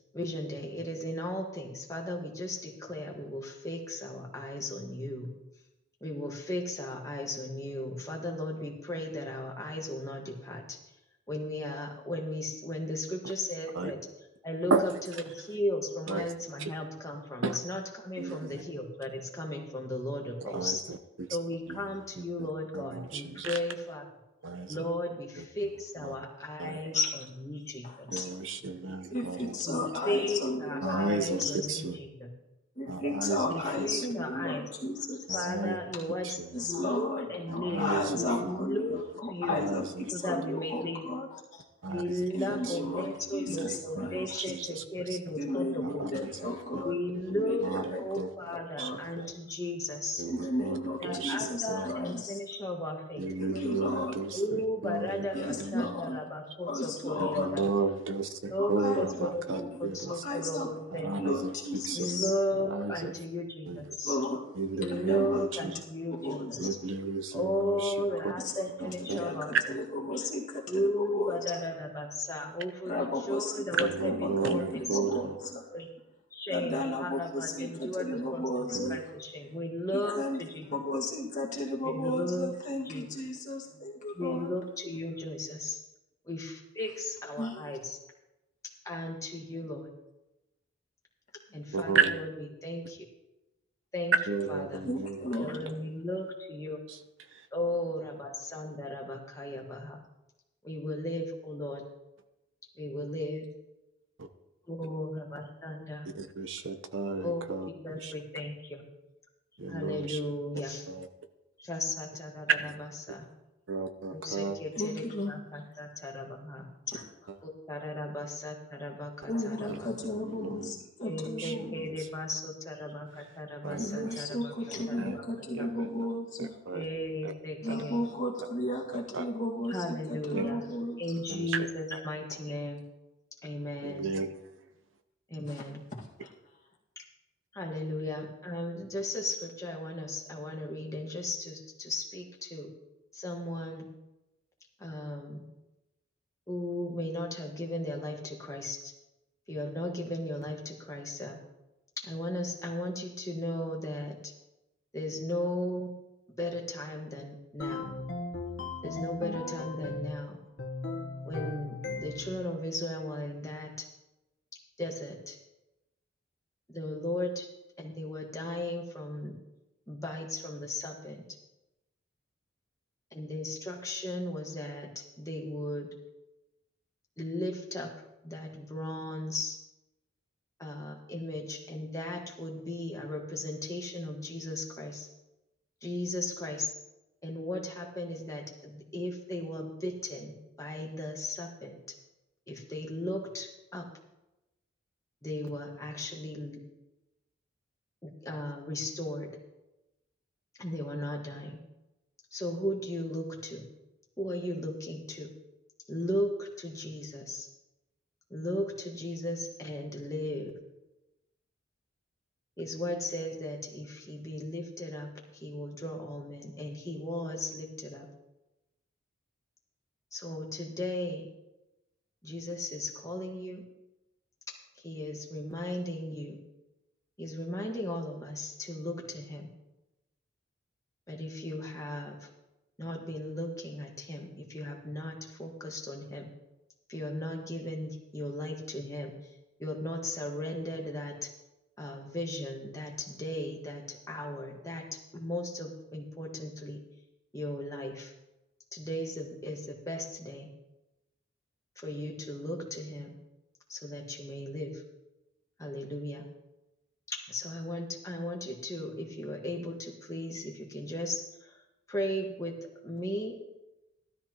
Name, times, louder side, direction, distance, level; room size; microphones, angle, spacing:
voice 1, 0.1-5.3 6.0-10.8 11.3-14.0 14.4-20.8 21.3-24.0 24.7-28.2 29.6-32.3 33.4-34.6 35.3-39.6 40.1-41.1 41.9-46.1 46.8-47.7 48.0-50.3 51.0-53.2 54.3-57.7 58.5-61.2 61.9-64.2 64.8-66.7 67.3-69.5 70.7-74.1 74.4-75.0 75.7-75.9 76.3-80.8 81.8-82.5 82.8-83.1 84.1-85.8 86.2-88.0 88.8-89.9 91.5-93.0 93.9-94.1 94.5-94.8 95.4-96.8 97.5-100.0 100.6-101.8 102.8-103.4 104.7-106.1 107.2-108.9 109.7-110.9 111.6-113.3 114.1-116.7 117.4-119.9 121.0-124.5 124.9-125.3 125.6-125.7 126.7-128.0 129.7-130.6 131.0-132.9 133.4-134.1 135.3-135.8 137.5-142.7 143.1-143.9 144.8-145.5 146.5-148.9 149.5-151.4 152.0-154.3 154.9-155.9 156.4-157.9 158.8-160.4 161.2-163.9 164.8-165.4 166.7-167.5 167.8-169.4 169.9-171.2 173.1-175.9 177.2-177.9 178.2-179.6 180.6-185.1 185.8-186.7 187.2-192.0 192.5-193.9 195.2-196.6 198.0-199.4 200.6-201.6 202.3-203.7 204.2-205.3 205.9-207.5 208.3-210.6 212.6-218.1 220.1-221.3 222.2-223.6 224.5-224.6 224.8-226.4 227.2-229.5 231.1-232.3 232.8-236.3 236.9-239.1 239.6-241.3 241.8-246.8 247.3-248.1 248.7-250.5 251.8-253.2 253.7-254.8 255.6-256.3 257.1-261.6 261.9-262.6 262.8-263.3, left 1 dB, 15° left, 1.6 m, -36 dB
voice 2, 18.2-18.6 20.5-20.8 21.7-21.8 22.4-22.5 22.7-23.6 24.4-24.8 25.4-25.5 26.0-26.1 26.6-26.9 28.1-30.2 30.8-31.4 31.7-32.0 32.9-34.0 35.3-35.8 36.2-36.5 37.5-38.5 39.5-40.1 41.8-42.0 43.5-44.8 45.8-46.5 47.6-47.8 48.2-48.3 48.8-48.9 49.2-49.3 50.2-51.9 53.2-55.8 57.2-60.1 60.9-63.1 63.7-63.8 64.5-65.8 66.6-68.1 68.8-69.2 73.8-75.4 78.7-79.0 91.7-92.2 94.3-95.7 104.2-104.3 106.1-107.7 108.0-108.1 109.6-110.2 110.9-111.1 113.7-114.6 119.7-119.8 120.0-120.7 121.4-122.0 123.6-124.2 124.8-125.2 125.5-126.1 126.4-126.8 127.2-127.3 127.7-127.8 129.1-129.2 130.3-130.5 131.3-131.6 133.8-134.3, right 4 dB, 75° right, 0.8 m, -34 dB
voice 3, 29.1-31.5 32.8-35.5 36.5-37.3 37.5-38.8 39.2-41.6 42.3-44.3 45.4-46.9 47.3-48.0 48.8-49.0 50.3-52.3 53.4-54.2 55.3-56.2 56.6-57.5 58.6-59.1 59.5-59.9 60.2-60.7 61.0-62.3 64.0-64.4 64.9-65.4 66.2-66.7 68.4-68.5 69.1-71.4 72.9-75.6 76.5-79.0 79.9-80.4 80.7-84.5 87.4-87.6 94.9-95.7 114.8-115.7 116.9-117.0 119.3-121.8 123.8-126.6 127.6-131.0, left 2 dB, 35° left, 1.9 m, -34 dB
sound 1, 157.6-160.2 160.6-162.4, left 3 dB, 70° left, 1.3 m, -37 dB
15.5 x 13.0 x 3.0 m
head